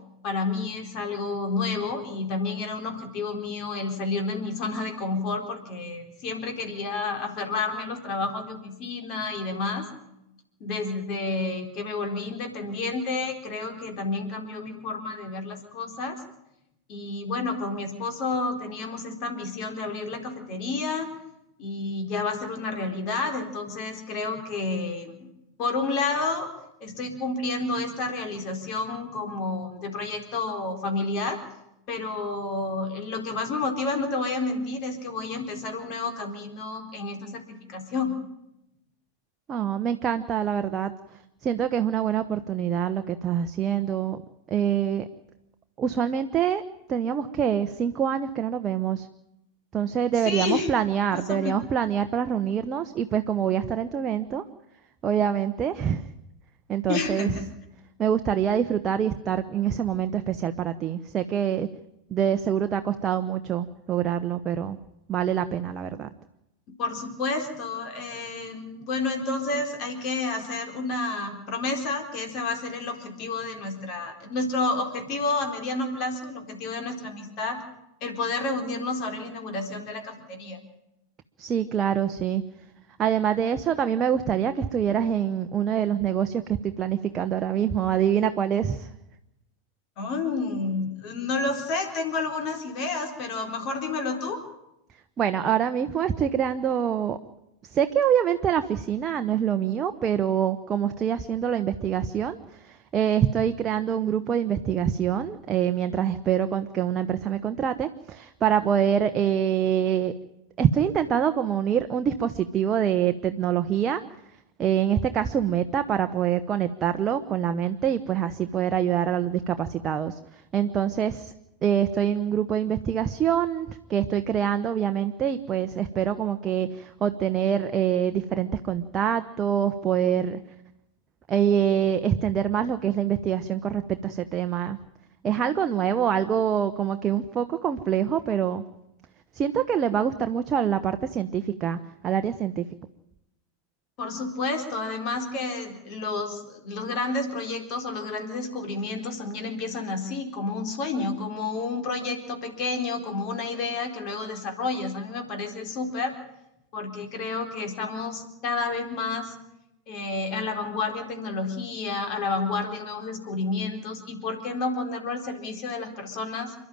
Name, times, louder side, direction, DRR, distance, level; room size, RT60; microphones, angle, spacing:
voice 1, 0.2-9.9 10.6-16.2 16.9-21.1 21.6-25.3 25.6-26.5 26.8-31.4 31.9-38.2 50.2-50.7 51.1-51.5 56.9-57.5 66.7-77.6 78.0-80.6 90.0-94.5 144.0-156.1 156.7-159.4 159.9-166.5, left 3 dB, 40° left, 4 dB, 4.0 m, -30 dB
voice 2, 39.5-40.9 41.4-44.2 44.5-45.1 45.8-46.6 46.9-49.1 49.7-54.4 55.0-56.1 56.7-57.4 58.0-61.7 62.1-64.8 65.1-66.1 81.4-82.4 83.0-88.9 95.2-97.2 97.7-110.1 110.6-114.0 114.6-121.3 121.6-130.4 131.3-134.8 135.2-138.6 139.3-142.6, right 9 dB, 25° right, 7 dB, 1.0 m, -25 dB
28.0 x 12.0 x 9.1 m, 0.87 s
figure-of-eight pair, 90°, 0 cm